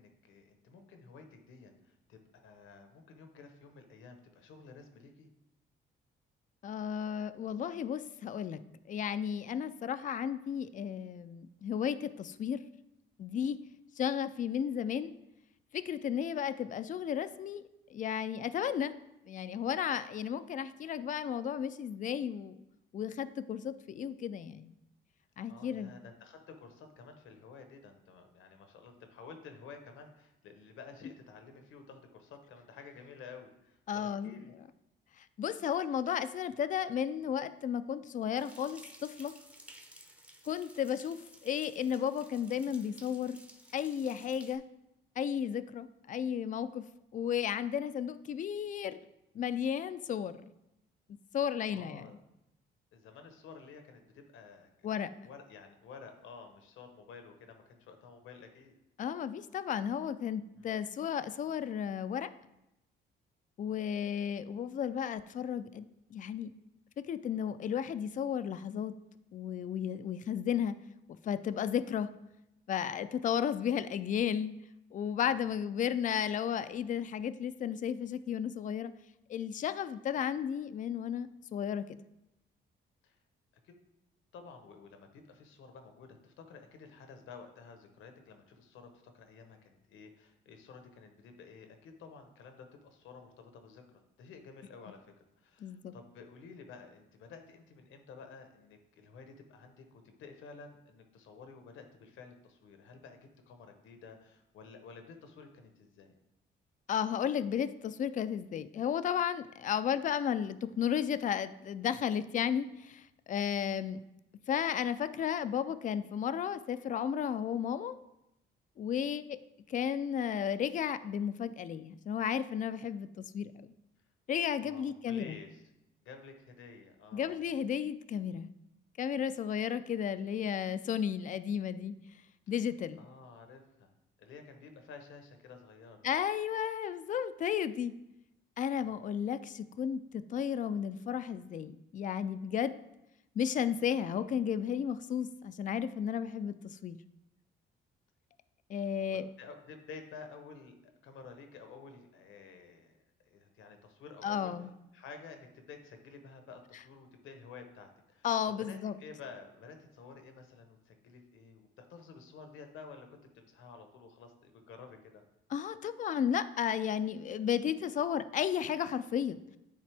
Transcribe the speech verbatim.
إنِّك أنتِ ممكن هوايتِك ديًّا تبقى ممكن يوم كده في يوم من الأيام تبقى شغل رسم ليكِ؟ آآ والله بُص هاقول لك، يعني أنا الصراحة عندي آمم هواية التصوير دي شغفي من زمان، فكرة إن هي بقى تبقى شغل رسمي يعني أتمنى، يعني هو أنا ع يعني ممكن أحكي لك بقى الموضوع مشي إزاي و وخدت كورسات في إيه وكده يعني، أحكي آه، ياه! لك. ده أنتِ خدتِ كورسات كمان في الهواية دي، ده أنتِ م يعني ما شاء الله أنتِ محوّلتِ الهواية كمان ل لبقى شيء تتعلّمي فيه وتاخدي كورسات كمان، ده حاجة جميلة أوي. طَب آه احكي لي. الصراحة. بُص هو الموضوع أساسًا ابتدى من وقت ما كنت صغيرة خالص طفلة، كنت باشوف إيه، إن بابا كان دايمًا بيصوّر أي حاجة، أي ذكرى، أي موقف، وعندنا صندوق كبير مليان صور، صور العيلة آه، يعني، زمان الصور اللي هي كانت بتبقى ك ورق. ورق يعني ورق آه، مش صور موبايل وكده، ما كانش وقتها موبايل أكيد. آه، ما فيش طبعًا، هو كانت إمم. صو صور ورق و وافضل بقى أتفرّج أد يعني فكرة إنه الواحد يصوّر لحظات و وي ويخزّنها فتبقى ذكرى، فتتوارث بيها الأجيال، وبعد ما كبرنا اللي هو إيه ده الحاجات لسه أنا شايفة شكلي وأنا صغيرة، الشغف ابتدى عندي من وأنا صغيرة كده. أكيد طبعًا، و ولمّا بيبقى في الصور بقى موجودة، بتفتكري أكيد الحدث بقى وقتها، ذكرياتِك لمّا تشوفي الصورة بتفتكري أيامها كانت إيه، الصورة دي كانت بتبقى إيه، أكيد طبعًا الكلام ده بتبقى الصورة مرتبطة بالذكرى، ده شيء جميل أوي بالضبط، على فكرة. بالضبط. طب قولي لي بقى، أنتِ بدأتِ أنتِ من إمتى بقى إنِّك الهواية دي تبقى عندِك وتبدئي فعلًا إنِّك تصوّري وبدأتِ بالفعل التصوير؟ هل بقى جبتِ كاميرا جديدة والّا والّا بداية تصويرِك كانت إزاي؟ آه، هاقول لك بداية التصوير كانت إزاي، هو طبعًا عقبال بقى ما التكنولوجيا ت دخلت يعني، آمم، فأنا فاكرة بابا كان في مرّة سافر عُمرة هو وماما، وكان رجع بمفاجأة ليّا، عشان هو عارف إن أنا باحب التصوير أوي، رجع جاب آه، لي ما كاميرا، تقوليش، جاب لِك هدية، جاب آه. لي هدية كاميرا، كاميرا صغيرة كده اللي هي سوني القديمة دي digital. آه عارفها، اللي هي كان بيبقى فيها شاشة كده صغيّرة. أيوه بالضبط هي دي. أنا ما أقولكش كنت طايرة من الفرح إزاي، يعني بجد مش هانساها، هو كان جايبها لي مخصوص عشان عارف إن أنا باحب التصوير. آآ و دي أو دي بداية بقى أول كاميرا ليكِ أو أول آآ يعني تصوير أو أول آه، حاجة إنِّك تبدئي تسجّلي بها بقى التصوير وتبدئي الهواية بتاعتِك. آه طَب بدأتِ بإيه بالضبط. بقى، بدأتِ تصوّري إيه مثلًا وتسجّلي في إيه، وبتحتفظي بالصور ديّة بقى والّا كنتِ بتمسحيها على طول وخلاص ت بتجرّبي كده؟ آه طبعًا لأ، يعني بديت أصوّر أي حاجة حرفيًا.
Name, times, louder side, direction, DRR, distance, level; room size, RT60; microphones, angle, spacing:
voice 1, 0.0-5.3 25.5-34.5 51.7-52.2 52.9-58.7 60.5-60.7 75.4-75.7 83.0-83.2 83.6-83.7 84.3-103.2 103.5-106.1 124.6-125.6 126.0-127.4 133.0-133.9 134.2-136.0 138.8-139.1 148.9-153.0 153.2-154.5 154.9-158.3 158.7-163.1 163.3-165.2, left 5 dB, 80° left, 6 dB, 1.0 m, -52 dB
voice 2, 6.6-8.6 8.9-12.6 13.2-13.6 14.0-15.1 15.7-17.6 17.9-18.9 19.3-22.6 22.9-24.7 25.4-25.9 33.9-34.4 35.2-39.3 40.5-43.4 43.7-44.6 45.2-46.8 47.1-49.0 49.3-50.5 51.3-52.1 54.8-55.1 59.0-62.3 63.6-66.5 67.1-68.9 69.3-70.8 71.2-72.1 72.7-74.5 74.9-78.9 79.3-81.8 95.6-95.9 106.9-114.0 114.5-118.0 118.8-119.4 119.7-123.5 124.3-125.4 127.1-128.5 129.0-131.9 132.5-133.0 136.0-137.9 138.6-142.7 143.4-147.0 148.7-149.3 154.2-154.7 158.2-158.9 165.5-169.4, left 8 dB, 40° left, 14 dB, 0.4 m, -33 dB
sound 1, 38.4-44.6, right 1 dB, 5° right, 0.7 m, -56 dB
9.3 x 4.1 x 3.4 m, 0.87 s
cardioid pair, 90°, 20 cm